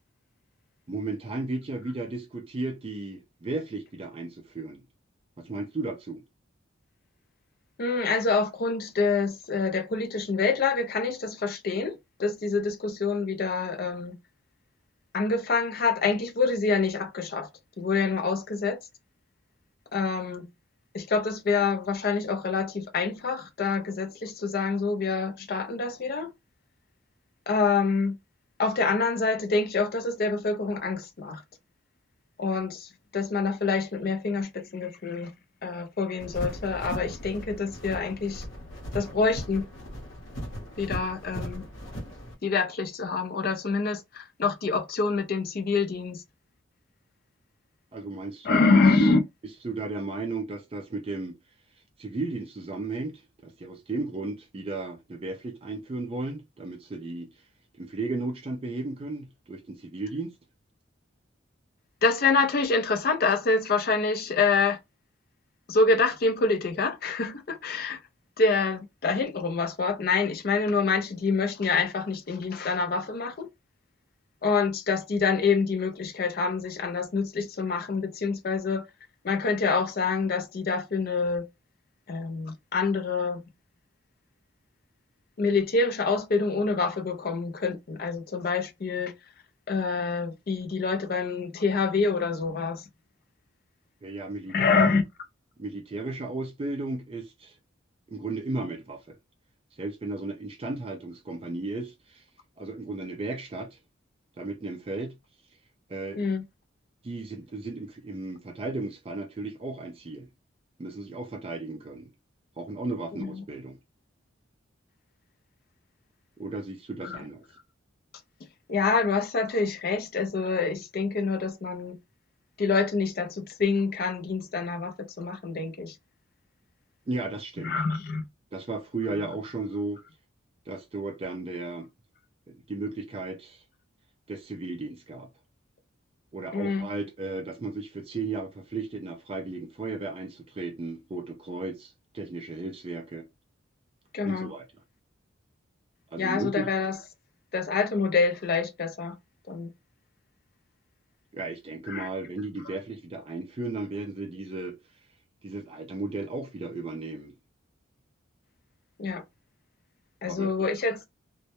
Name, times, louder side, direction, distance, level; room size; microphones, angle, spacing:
voice 1, 0.9-4.8 5.4-6.2 47.9-48.7 49.6-51.4 52.0-57.3 57.8-60.3 94.0-94.8 95.6-97.6 98.1-99.2 99.8-102.2 102.6-103.8 104.4-105.2 105.9-106.3 107.0-110.3 110.8-112.1 112.6-113.8 116.4-117.4 127.1-127.7 128.5-130.0 130.7-131.9 132.5-133.6 134.3-135.3 136.3-143.3 144.2-144.7 146.1-146.7 151.3-154.8 155.4-157.3 160.3-160.5, right 3 dB, 30° right, 0.3 m, -35 dB
voice 2, 7.8-14.2 15.1-17.5 17.8-18.8 19.9-20.5 20.9-26.3 27.5-28.2 28.6-31.4 32.4-35.3 35.6-38.4 38.9-39.6 40.8-41.6 42.4-46.2 48.4-49.2 62.0-64.8 65.7-68.0 68.4-73.5 74.4-78.8 79.2-81.5 82.1-83.4 85.4-89.1 89.7-92.8 94.5-95.0 106.2-106.4 113.2-113.3 117.0-117.2 118.7-122.0 122.6-126.0 127.6-128.2 136.5-136.9 144.1-144.5 146.2-147.0 147.5-149.1 149.5-149.7 151.9-152.1 159.0-159.2 160.2-161.0, left 4 dB, 45° left, 0.4 m, -26 dB
sound 1, 36.2-42.3, equal, 70° left, 0.8 m, -38 dB
2.2 x 2.0 x 2.8 m
head